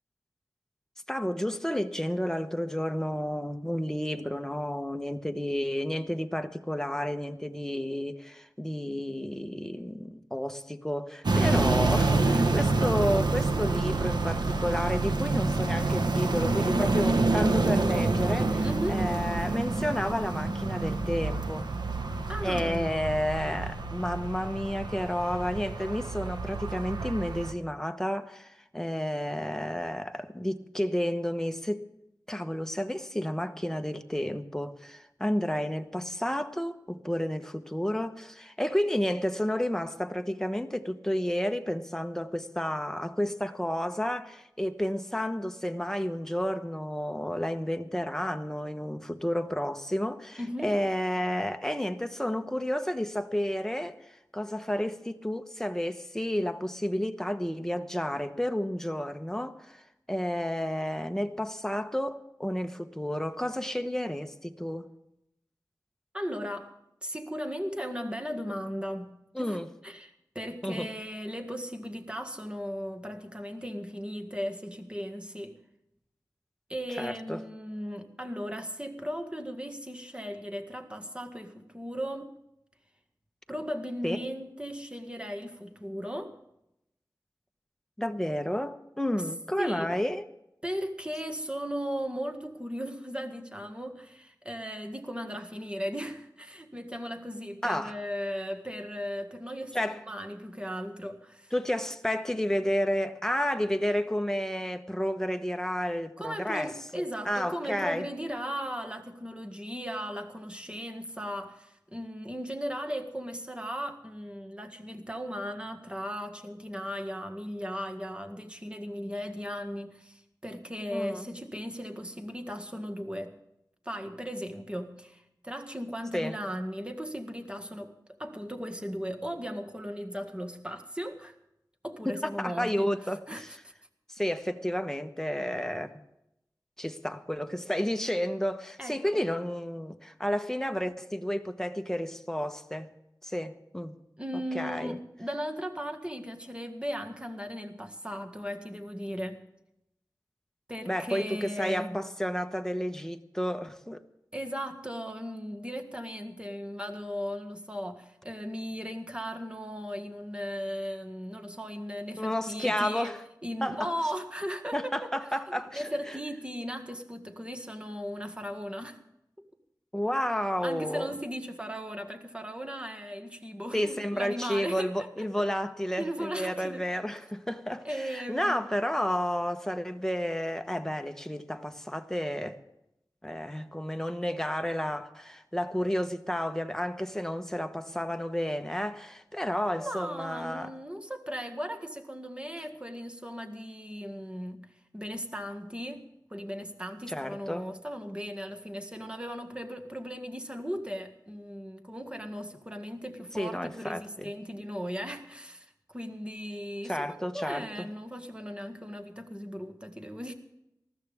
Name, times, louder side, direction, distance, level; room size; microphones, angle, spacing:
voice 1, 1.1-21.7 22.4-31.8 32.3-64.9 69.3-69.7 70.6-70.9 77.0-77.4 84.0-84.2 88.0-90.2 97.6-98.0 99.7-100.0 101.5-108.1 120.9-121.3 126.1-126.4 132.0-133.6 134.1-136.0 136.8-142.9 143.2-143.9 144.5-144.9 150.9-154.0 162.2-163.2 163.6-163.9 164.7-166.2 169.9-171.2 173.7-182.6 183.2-190.8 197.1-197.6 203.3-204.3 206.8-207.9, equal, 5° left, 1.1 m, -31 dB
sound 1, 11.2-27.5, right 3 dB, 80° right, 1.2 m, -28 dB
voice 2, 11.5-11.9 18.6-19.1 22.3-22.8 50.4-50.8 66.1-69.6 69.8-75.6 76.7-82.4 83.5-86.3 89.6-90.0 90.6-101.5 106.2-123.3 123.9-131.4 131.8-132.9 133.3-133.4 138.8-139.2 144.2-149.5 150.7-152.0 154.3-164.9 165.7-169.0 169.4-169.5 170.6-175.1 176.0-176.8 177.8-178.6 189.8-194.7 194.9-210.3, equal, 15° right, 1.8 m, -37 dB
20.0 x 14.0 x 3.6 m
wide cardioid pair, 60°, 7 cm